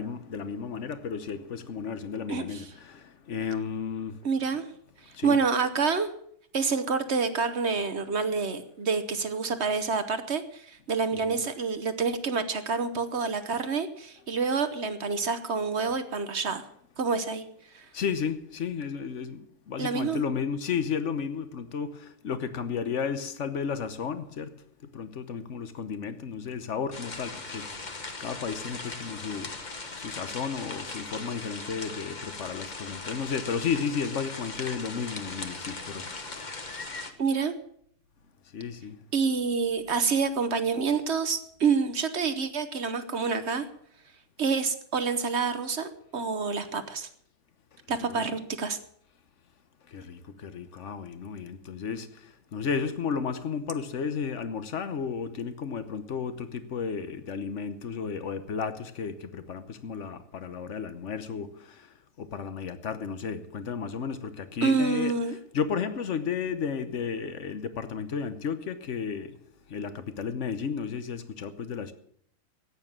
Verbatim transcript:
de la misma manera, pero sí hay pues como una versión de la milanesa. Eh, Mira, sí. Bueno, acá es el corte de carne normal de, de que se usa para esa parte de la milanesa. Lo tenés que machacar un poco a la carne y luego la empanizás con huevo y pan rallado. ¿Cómo es ahí? Sí, sí, sí, es, es básicamente ¿Lo mismo? lo mismo. Sí, sí, es lo mismo. De pronto lo que cambiaría es tal vez la sazón, ¿cierto? De pronto también como los condimentos, no sé, el sabor como tal, porque cada país tiene pues como su, su sazón o su forma diferente de, de preparar las cosas. Entonces no sé, pero sí, sí, sí, es básicamente lo mismo. Sí, pero... Mira. Sí, sí. Y así de acompañamientos, yo te diría que lo más común acá es o la ensalada rusa o las papas. Las papas rústicas. Qué rico, qué rico. Ah, bueno, y entonces, no sé, ¿eso es como lo más común para ustedes eh, almorzar o tienen como de pronto otro tipo de, de alimentos o de, o de platos que, que preparan pues como la, para la hora del almuerzo o, o para la media tarde? No sé, cuéntame más o menos, porque aquí, mm. eh, yo por ejemplo soy del de, de, de departamento de Antioquia, que eh, la capital es Medellín, no sé si has escuchado pues de la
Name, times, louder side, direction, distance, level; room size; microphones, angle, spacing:
voice 1, 0.0-4.2 5.2-5.4 11.1-11.4 17.9-24.5 24.9-27.9 28.2-29.7 30.0-36.0 38.5-38.9 40.9-41.0 47.9-48.3 49.9-52.1 52.5-61.5 62.2-65.1 65.5-69.4 69.7-71.9, left 6 dB, 55° left, 0.8 m, -33 dB
voice 2, 2.3-2.6 4.2-4.7 5.2-6.1 6.5-16.6 17.0-17.4 17.7-17.8 19.8-20.2 37.2-37.5 39.1-43.7 44.4-47.1 47.9-48.8 64.6-65.4, right 5 dB, 45° right, 0.9 m, -28 dB
sound 1, 26.9-37.1, left 3 dB, 30° left, 1.0 m, -39 dB
15.0 x 9.5 x 7.3 m
omnidirectional pair, 2.3 m